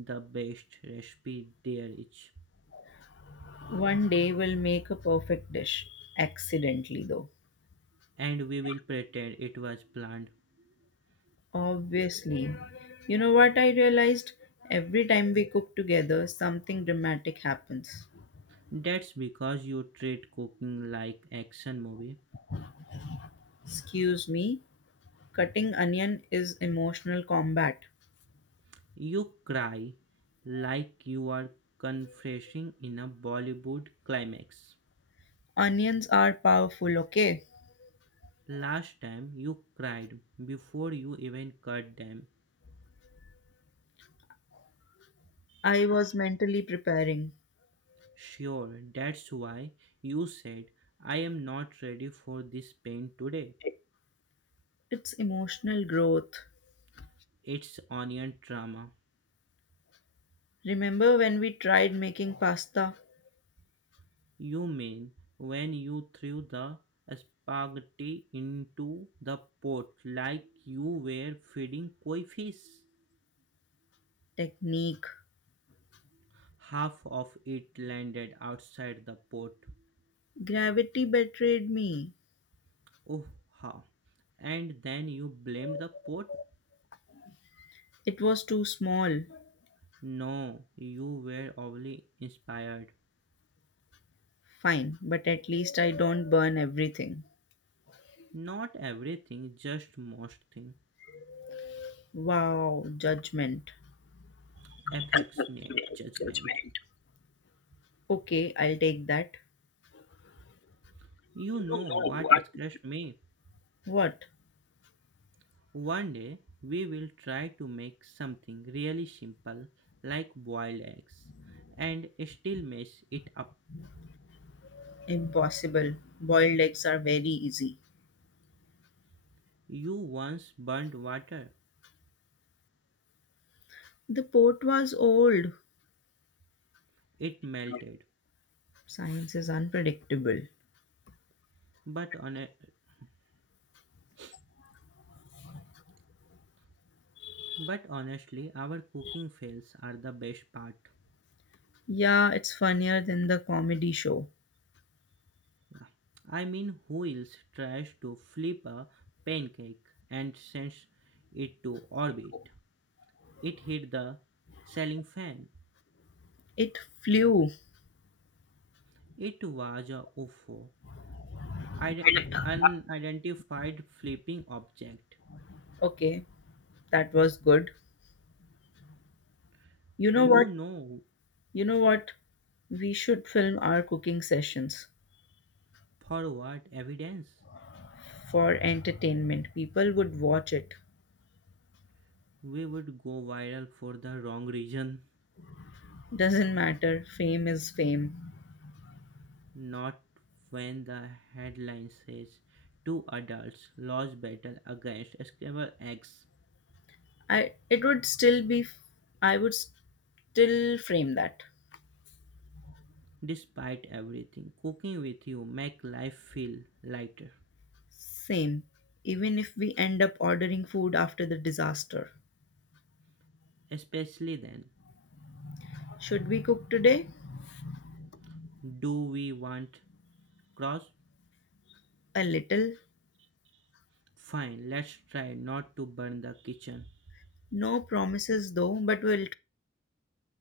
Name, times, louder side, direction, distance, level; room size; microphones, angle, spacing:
voice 1, 0.0-2.3 8.2-10.3 18.5-22.2 29.0-29.9 30.4-31.5 31.8-34.7 38.5-42.3 45.5-45.7 48.2-50.7 51.0-53.5 57.4-58.9 64.4-65.1 65.4-66.8 67.1-72.8 76.3-79.5 83.1-83.8 84.4-86.3 90.0-92.9 98.3-100.7 104.6-106.5 111.3-112.3 112.6-113.1 115.7-119.7 120.0-121.2 121.8-123.5 129.7-131.5 137.2-138.0 141.9-142.5 144.2-144.3 147.6-150.7 155.7-155.9 156.3-159.0 159.3-159.7 160.1-160.9 161.3-162.3 163.4-164.2 164.7-165.5 169.2-170.7 171.8-172.1 172.4-175.0 180.2-181.0 186.0-187.3 192.4-195.0 199.5-199.9 200.5-206.2 213.2-217.3 223.7-224.7 228.3-229.7 230.6-230.9 234.2-236.9, right 3 dB, 75° right, 0.8 m, -37 dB
voice 2, 3.3-7.3 8.7-8.8 11.5-14.3 14.6-18.0 22.5-23.3 23.6-24.6 25.3-27.7 35.6-37.4 37.8-37.9 45.6-47.3 54.9-56.4 60.6-63.0 74.4-75.2 80.4-82.1 85.6-85.8 86.3-86.4 87.2-87.3 88.1-89.4 94.6-97.2 101.1-103.6 104.9-106.6 108.1-109.3 111.7-112.4 113.9-114.1 124.0-124.1 124.7-127.7 133.7-133.8 134.1-135.5 137.7-137.8 138.9-140.5 145.4-145.6 147.2-147.7 149.0-149.2 151.9-154.3 166.6-167.6 170.9-172.7 175.5-176.2 176.9-177.7 180.0-180.4 181.5-182.0 182.7-184.9 187.7-190.7 195.6-198.3 198.6-198.9 207.3-208.7 209.2-209.7 210.4-211.3 218.3-218.6 219.0-222.1 225.3-228.5 232.1-232.8 237.5-239.3, left 4 dB, 70° left, 0.6 m, -27 dB
6.6 x 6.0 x 6.8 m
head